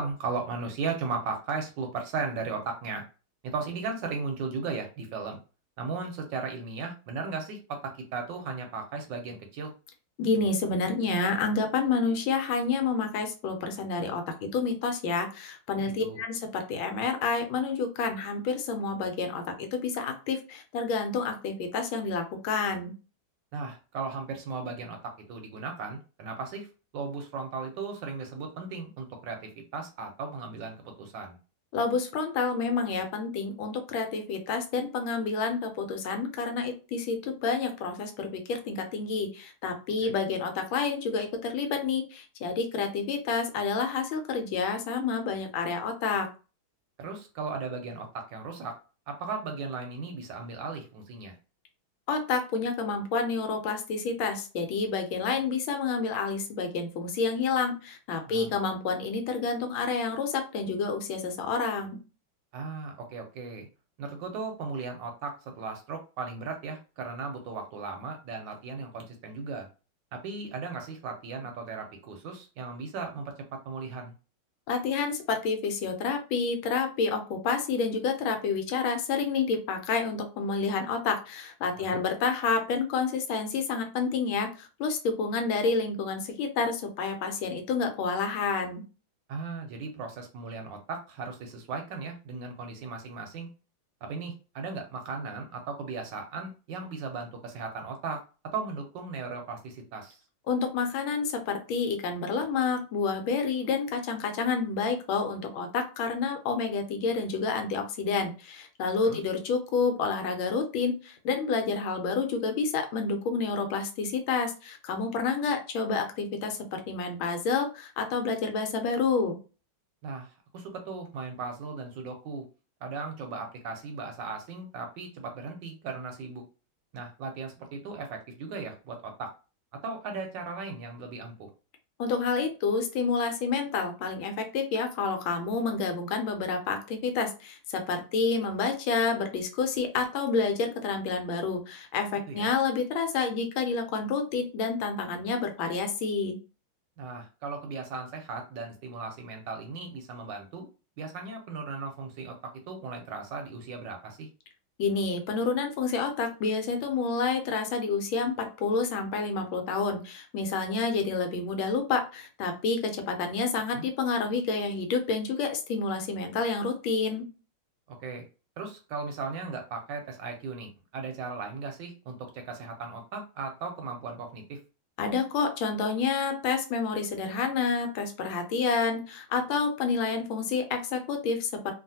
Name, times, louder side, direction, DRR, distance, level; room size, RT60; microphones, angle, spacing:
voice 1, 0.0-3.1 3.4-5.4 5.8-9.7 15.8-16.2 23.5-26.7 26.9-31.4 40.0-40.1 47.0-48.7 49.1-51.4 58.3-58.5 62.5-63.7 64.0-69.7 70.1-74.1 81.8-82.0 89.3-93.5 94.0-98.2 98.5-100.2 109.0-109.2 120.0-122.5 122.8-126.4 126.9-129.3 129.8-131.5 142.3-142.5 147.0-150.7 151.0-154.3 163.7-163.9 167.9-168.2 168.6-174.6, right 4 dB, 75° right, 4 dB, 1.1 m, -37 dB
voice 2, 10.2-22.9 31.7-46.3 52.1-62.0 74.7-88.8 100.5-119.4 132.0-146.4 154.8-167.3 175.0-181.7, left 4 dB, 80° left, 5 dB, 1.4 m, -29 dB
3.1 x 2.4 x 2.6 m, 0.34 s
omnidirectional pair, 2.3 m